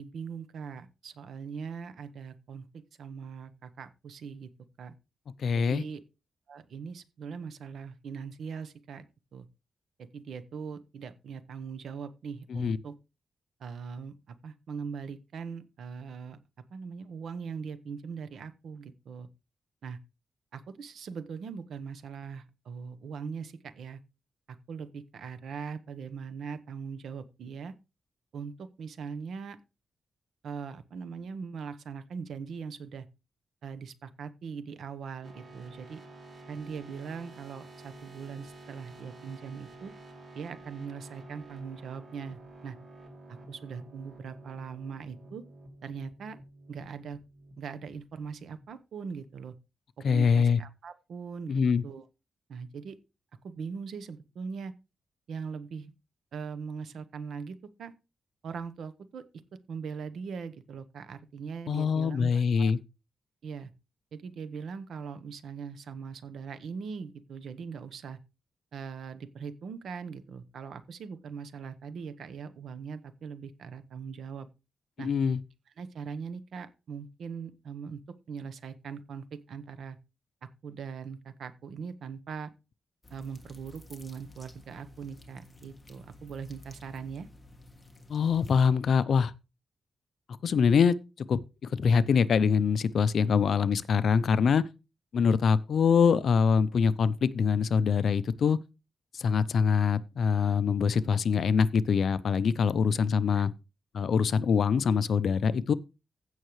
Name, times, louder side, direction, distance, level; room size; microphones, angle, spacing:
voice 1, 0.0-4.5 4.8-4.9 5.5-6.0 6.5-9.1 9.3-9.4 10.0-12.9 13.6-16.4 16.7-19.3 19.8-20.0 20.5-24.0 24.7-27.7 28.3-29.6 30.4-33.0 33.6-36.0 36.5-39.9 40.3-42.8 43.5-45.4 45.8-46.4 46.7-47.2 47.6-49.5 50.0-52.0 52.5-53.0 53.4-54.7 55.3-55.9 56.3-57.9 58.4-59.2 59.7-62.7 63.4-63.7 64.1-68.2 68.7-74.5 75.0-75.1 75.8-78.0 78.3-80.0 80.6-82.5 83.1-87.3 103.3-103.4, right 6 dB, 70° right, 1.0 m, -41 dB
voice 2, 5.4-5.8 12.5-12.8 50.0-50.6 51.5-51.8 61.7-62.8 75.0-75.4 88.1-89.3 90.4-91.0 91.3-91.4 91.8-94.6 95.1-98.6 99.1-103.5 103.9-105.7, left 6 dB, 55° left, 0.5 m, -24 dB
sound 1, 35.2-48.8, right 2 dB, 45° right, 2.9 m, -50 dB
sound 2, 83.0-88.6, left 2 dB, 15° left, 1.6 m, -53 dB
15.5 x 6.5 x 3.1 m
wide cardioid pair, 170°, 0 cm